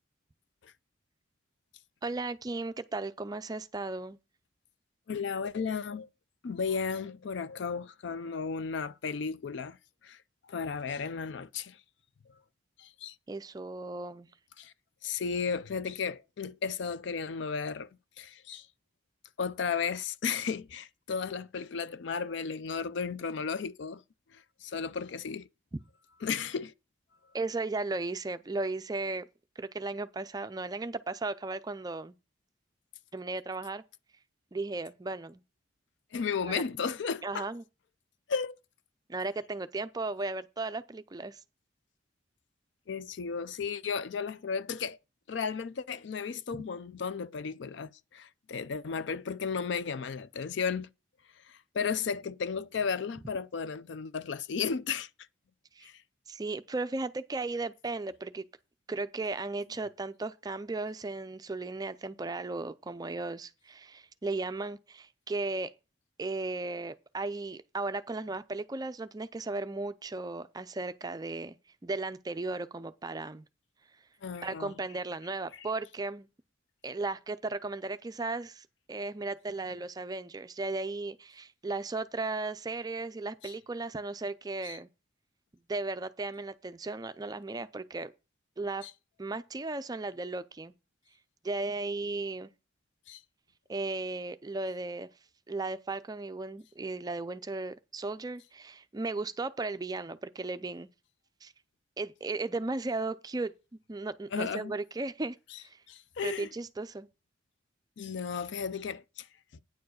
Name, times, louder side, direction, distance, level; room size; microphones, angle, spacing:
voice 1, 2.0-4.2 13.3-14.3 27.3-29.3 29.6-32.2 33.1-33.8 34.5-35.4 36.5-36.6 37.2-37.6 39.1-41.4 55.8-55.9 56.3-58.4 58.9-65.7 66.2-71.6 71.8-73.4 74.4-76.3 76.8-84.9 85.7-88.1 88.6-88.9 89.2-90.7 91.4-92.5 93.7-95.1 95.5-100.9 101.4-101.5 102.0-103.5 103.9-105.4 105.6-105.8 106.2-107.1, right 3 dB, 20° right, 0.4 m, -36 dB
voice 2, 5.1-6.1 6.4-9.8 10.0-10.2 10.5-11.8 12.8-13.2 14.6-14.7 15.0-17.9 18.2-18.7 19.4-24.0 24.3-25.5 26.2-26.7 36.1-37.5 38.3-38.6 42.9-45.0 45.3-50.9 51.5-55.1 55.8-56.0 74.2-74.7 83.4-83.5 84.6-84.8 88.8-88.9 93.1-93.2 104.3-104.7 105.5-105.6 105.9-106.5 108.0-109.3 109.5-109.6, left 6 dB, 65° left, 0.4 m, -34 dB
9.4 x 4.7 x 6.2 m
head